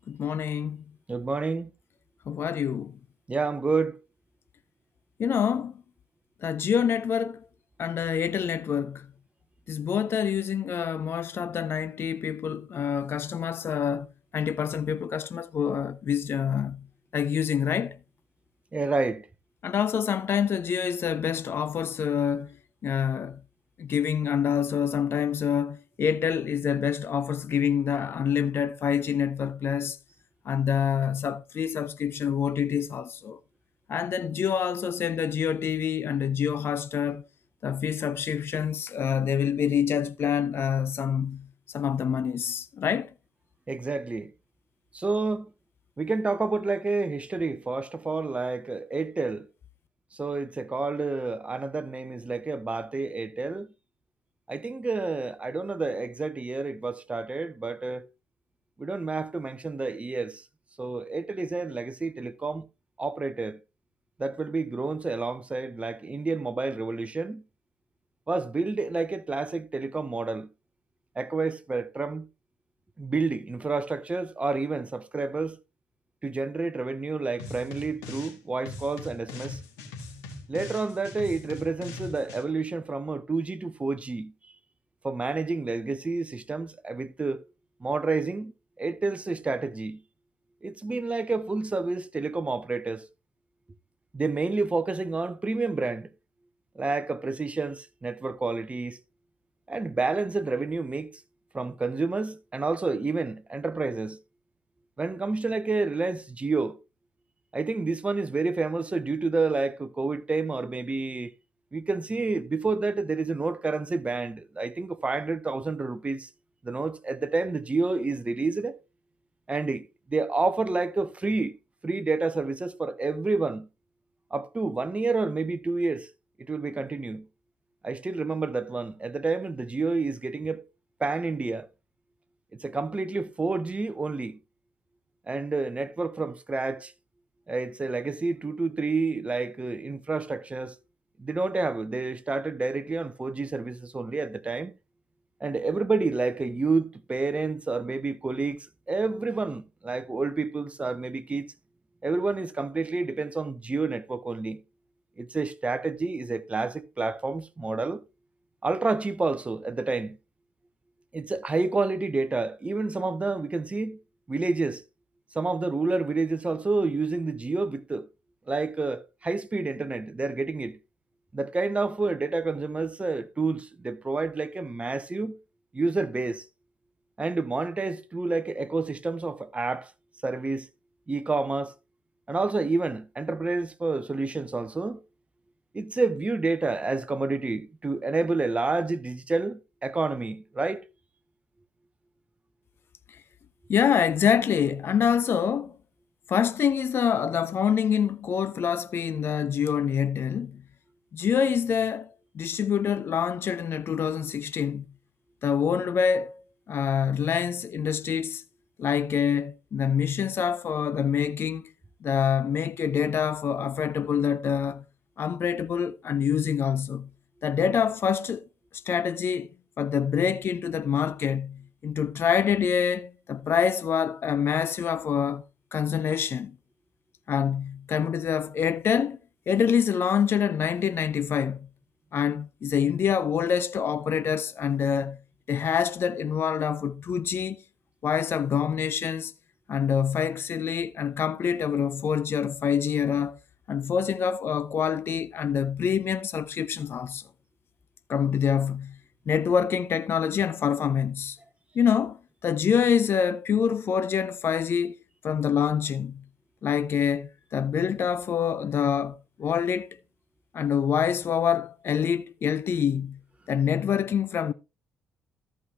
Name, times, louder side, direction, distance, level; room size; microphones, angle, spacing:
voice 1, 0.1-0.8 2.3-3.0 5.2-5.7 6.4-7.4 7.8-9.1 9.7-14.1 14.3-16.9 17.1-18.0 19.6-22.5 22.8-23.4 23.8-30.0 30.5-33.4 33.9-37.2 37.6-43.1 193.1-193.2 193.7-195.7 196.3-200.6 201.1-202.1 202.3-204.9 205.4-206.4 206.7-208.4 208.8-211.7 212.0-214.8 215.2-217.1 217.4-218.4 218.9-219.5 219.8-225.4 225.7-226.5 227.3-229.2 229.5-231.7 232.1-235.2 235.5-237.6 238.0-239.3 239.7-243.4 243.7-247.2 248.1-249.0 249.3-251.4 251.8-252.2 252.4-255.0 255.2-256.2 256.6-259.9 260.5-263.2 263.5-264.5, left 8 dB, 50° left, 0.5 m, -26 dB
voice 2, 1.1-1.7 3.3-4.0 18.7-19.3 43.7-44.3 44.9-45.5 46.0-49.5 50.1-53.7 54.5-58.0 58.8-60.4 60.8-62.6 63.0-63.6 64.2-67.4 68.3-70.5 71.2-72.3 73.0-75.6 76.2-79.6 80.5-84.3 85.0-87.4 87.8-88.5 88.8-90.0 90.6-93.1 94.1-96.1 96.8-99.0 99.7-101.1 101.5-104.2 105.0-106.8 107.5-111.3 111.7-116.3 116.6-118.8 119.5-121.5 121.8-123.7 124.3-126.1 126.4-127.3 127.8-130.6 131.0-131.7 132.6-134.4 135.3-136.9 137.5-140.7 141.2-144.7 145.4-151.5 152.0-154.6 155.2-158.0 158.6-160.2 161.1-164.0 164.3-164.8 165.3-168.1 168.5-170.8 171.3-175.4 175.7-176.4 177.2-179.9 180.2-180.7 181.1-181.7 182.3-185.0 185.7-190.8, right 3 dB, 25° right, 1.0 m, -29 dB
sound 1, 77.4-78.4 78.7-82.4, left 3 dB, 75° left, 2.2 m, -41 dB
14.0 x 5.1 x 2.9 m
hypercardioid pair, 45°, 5 cm